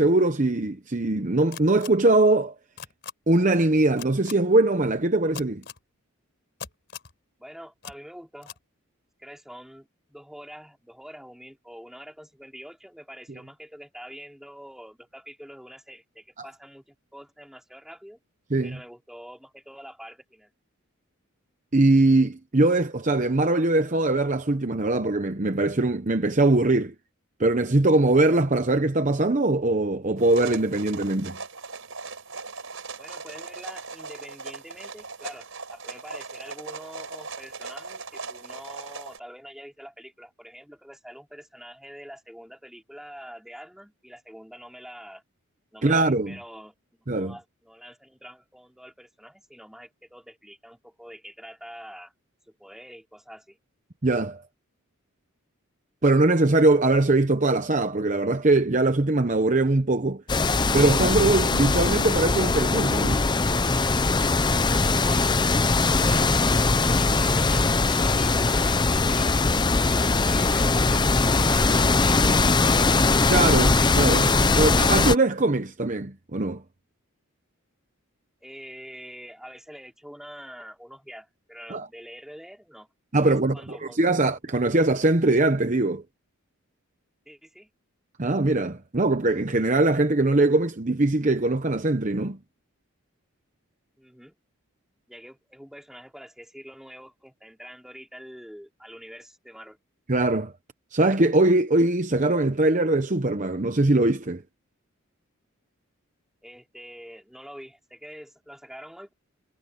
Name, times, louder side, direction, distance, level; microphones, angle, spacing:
voice 1, 0.0-2.5 3.3-5.6 18.5-18.8 21.7-26.9 27.4-31.4 45.8-46.4 47.1-47.3 54.0-54.4 56.0-60.2 60.7-63.2 73.3-76.6 81.7-81.9 83.1-86.0 88.2-92.4 100.1-100.5 100.9-104.4, right 2 dB, 35° right, 0.9 m, -22 dB
sound 1, 1.5-1.9 2.8-3.1 4.0-4.3 5.3-5.8 6.6-7.1 7.8-7.9 8.4-8.6, left 7 dB, 55° left, 4.0 m, -38 dB
voice 2, 7.4-8.5 9.2-18.2 18.6-20.5 33.0-45.2 45.7-46.7 47.1-52.1 52.5-53.6 65.0-65.3 66.1-69.6 69.9-72.5 78.4-82.9 83.1-84.0 87.3-87.7 94.0-94.4 95.1-99.8 106.4-109.1, equal, ahead, 4.5 m, -45 dB
sound 2, 30.2-39.2, right 4 dB, 65° right, 5.4 m, -39 dB
sound 3, 60.3-75.1, left 3 dB, 20° left, 0.6 m, -21 dB
head